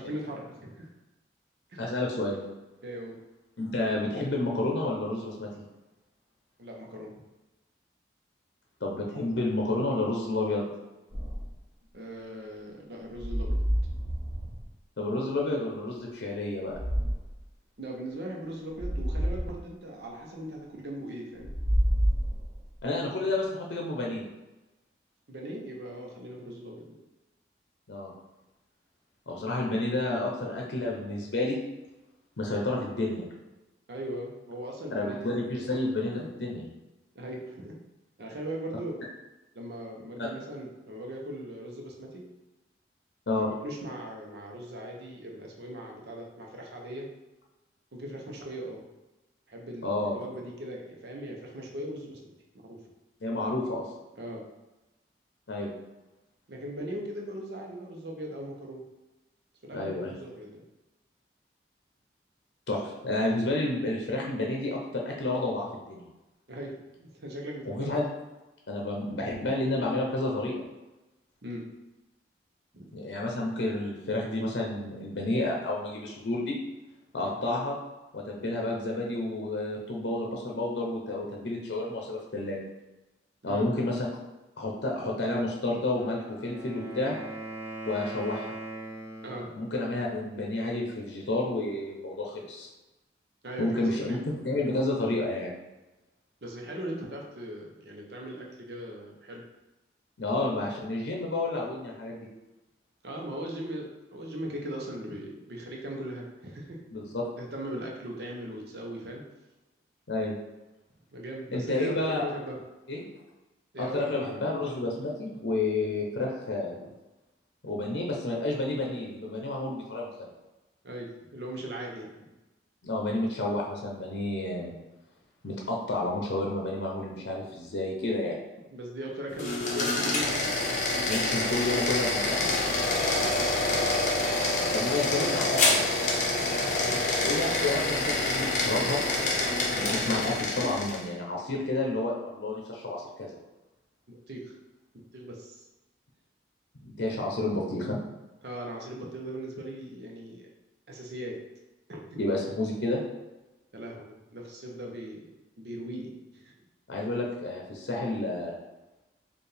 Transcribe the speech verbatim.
هسألك سؤال. ايه هو؟ انت بتحب المكرونه ولا الرز بسمتي؟ لا، مكرونه. طب بتحب المكرونه ولا الرز الابيض؟ آه لا، الرز الابيض. طب الرز الابيض ولا الرز بشعريه بقى؟ لا، بالنسبه لي بحب الرز الابيض، وخلي بالك برضه انت على حسب انت هتاكل جنبه ايه، فاهم؟ انا انا كل ده بس بحط جنبه بانيه. بانيه يبقى اه خلينا في الرز الابيض. اه. هو بصراحه البانيه ده اكتر اكله بالنسبه لي مسيطره في الدنيا. ايوه، هو اصلا انا البانيه بالنسبه لي مفيش زي البانيه ده في الدنيا. ايوه. يعني خلي بالك برضه، لما باجي مثلا لما باجي اكل رز بسمتي، ما اه. باكلوش مع مع رز عادي، مع- اسمه ايه، مع بتاع ده، مع فراخ عاديه. يكون في فراخ مشويه، اه. بحب ال- اه. الوجبه دي كده، فاهم؟ يعني فراخ مشويه ورز بسمتي معروفه. هي معروفه اصلا. اه. ايوه. لكن بانيه وكده يبقى رز عادي بقى، رز ابيض او مكرونه. بس في الاغلب بيبقى ايوه. رز ابيض يعني. تحفه. انا بالنسبه لي الفراخ البانيه دي اكتر اكله اقعد اوضح في الدنيا. ايوه. انت شكلك ومفيش بتحبها. حد. انا ب- بحبها لان انا بعملها بكذا طريقه. امم. يعني مثلا ممكن الفراخ دي مثلا البانيه اول ما اجيب الصدور دي اقطعها واتبلها بقى بزبادي وتوم باودر بصل باودر وت- وتتبيله شاورما واسيبها في الثلاجه. او امم. ممكن مثلا احط احط عليها مستردة وملح وفلفل وبتاع واشوحها. اه. ممكن اعملها بانيه عادي في الفيجيتار والموضوع خلص. ايوه، في ممكن ناس مش بتعمل ممكن كده. تتعمل بكذا طريقه يعني. بس حلو ان انت بتعرف ت... يعني تعمل اكل كده حلو. اه بقى عشان الجيم بقى ولا عودني على الحاجات دي. اه، ما هو الجيم هو الجيم كده كده اصلا اللي بي... بيخليك تعمل كل حاجه. بالظبط. تهتم بالاكل وتعمل وتسوي، فاهم؟ ايوه. جامد. بس انت انت ايه ايه اكتر اكله بقى؟ بتحبها؟ ايه ايه اكتر اكتر اكله اكله بحبها؟ بتحبها؟ رز بسمتي وفراخ وبانيه، بس ما يبقاش بانيه بانيه، يبقى بانيه معمول بطريقه مختلفه. ايوه، اللي هو مش العادي يعني. اه بانيه متشوح مثلا، بانيه متقطع معمول شاورما، بانيه معمول مش عارف ازاي كده يعني. بس دي اكتر اكله بالنسبه لك بتحبها؟ ممكن كل يوم كل بحبها. طب ما انت قول لي على حاجه. ايه اكتر اكله انت بتحب تشربها مش مع الاكل، الشرب عموما يعني عصير كده اللي هو الله نفسي اشرب عصير كذا؟ بطيخ. بطيخ بس. تعشى عصير البطيخ ها؟ اه، انا عصير البطيخ ده بالنسبه لي يعني اساسيات. يبقى سموزي كده. يا لهوي، ده في الصيف ده بي... بيرويني. عايز اقول لك آه، في الساحل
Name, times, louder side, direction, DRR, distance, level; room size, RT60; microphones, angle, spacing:
voice 1, 0.1-0.9 1.7-1.8 2.8-3.2 6.6-7.1 11.9-13.6 17.8-21.5 25.3-27.0 32.7-32.8 33.9-35.9 37.1-37.8 38.2-39.0 39.5-42.2 43.4-47.1 47.9-48.8 49.5-52.8 54.2-54.4 56.5-58.8 59.6-60.6 66.5-68.0 71.4-71.7 72.7-72.9 77.2-77.4 83.4-83.7 89.2-89.5 93.4-94.2 96.4-99.4 103.0-106.8 107.4-109.2 111.1-112.6 113.7-114.4 116.8-116.9 120.8-122.1 128.7-130.6 132.4-132.5 133.6-133.9 136.8-137.2 144.1-144.5 145.1-145.6 148.4-150.5 150.9-151.4 151.9-152.2 153.7-156.4, right 1 dB, 70° right, 0 dB, 0.7 m, -39 dB
voice 2, 1.8-2.4 3.6-5.5 8.8-10.7 15.0-16.8 22.8-24.3 27.9-28.1 29.3-31.6 32.4-33.2 34.9-36.6 40.2-40.3 43.3-43.5 49.8-50.2 53.2-53.8 55.5-55.7 59.7-60.1 62.7-66.1 67.7-68.1 68.7-70.6 72.9-76.6 77.1-77.8 78.1-82.6 83.4-84.1 84.6-87.2 87.9-88.5 89.6-92.7 93.6-95.5 100.2-102.3 106.9-107.3 110.1-110.3 111.5-112.2 112.9-113.0 113.8-116.7 117.6-120.3 122.8-124.7 125.4-128.4 131.1-132.4 134.7-135.8 137.2-139.0 139.7-143.4 146.8-148.0 152.2-153.0 156.9-158.6, left 2 dB, 80° left, -1 dB, 0.6 m, -30 dB
sound 1, 11.1-11.6 13.1-14.7 16.7-17.3 18.8-19.5 21.4-22.8, equal, 40° right, 1.0 m, -28 dB
Wind instrument woodwind instrument, 85.8-89.6, right 2 dB, 15° right, 0.6 m, -40 dB
sound 2, 129.3-141.1, left 2 dB, 45° left, 0.7 m, -27 dB
4.5 x 2.5 x 3.3 m, 1.0 s
head